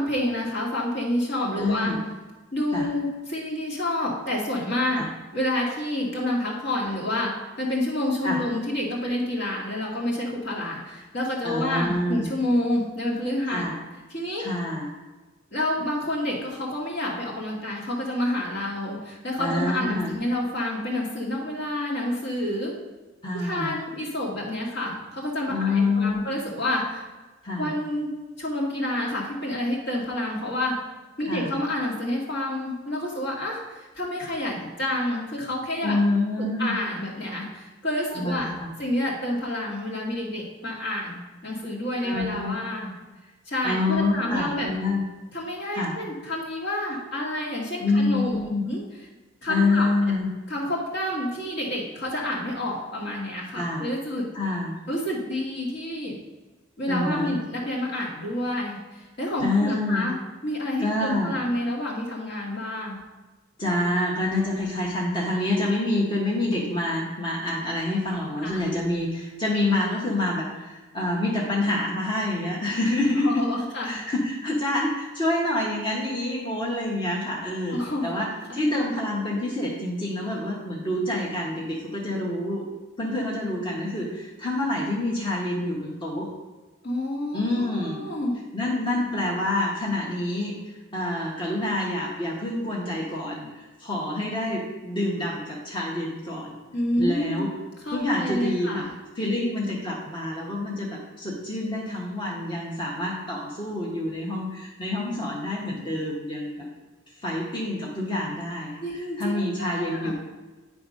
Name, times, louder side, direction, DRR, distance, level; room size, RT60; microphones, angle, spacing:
voice 1, 0.0-2.0 2.5-5.0 5.3-7.3 7.6-13.7 14.1-14.5 15.5-22.7 23.3-27.0 27.6-28.1 28.4-30.7 31.2-36.0 36.4-42.9 43.5-44.7 45.3-48.8 49.4-49.9 50.5-54.3 54.9-56.2 56.8-60.1 60.4-63.0 68.4-68.6 73.2-74.0 77.7-78.1 78.5-78.6 86.8-88.3 96.7-97.4 97.8-98.9 108.8-110.1, left 1 dB, 55° left, -3 dB, 1.9 m, -28 dB
voice 2, 1.6-2.0 2.7-2.9 5.0-5.1 8.2-8.4 11.4-12.3 13.5-13.8 14.4-14.9 19.4-20.2 23.2-23.7 25.5-26.2 27.4-27.7 31.2-31.6 35.8-36.7 38.1-38.7 42.0-42.5 43.6-45.0 45.7-45.9 47.8-48.6 49.5-50.3 53.5-53.9 54.3-54.8 56.9-57.3 59.4-60.1 60.8-61.4 63.6-73.4 73.8-78.3 78.5-82.6 83.0-86.3 87.3-88.0 88.5-96.5 97.0-97.5 97.9-98.9 99.2-106.7 107.2-110.1, left 2 dB, 25° left, -5 dB, 1.2 m, -27 dB
10.0 x 3.6 x 5.3 m, 1.2 s
head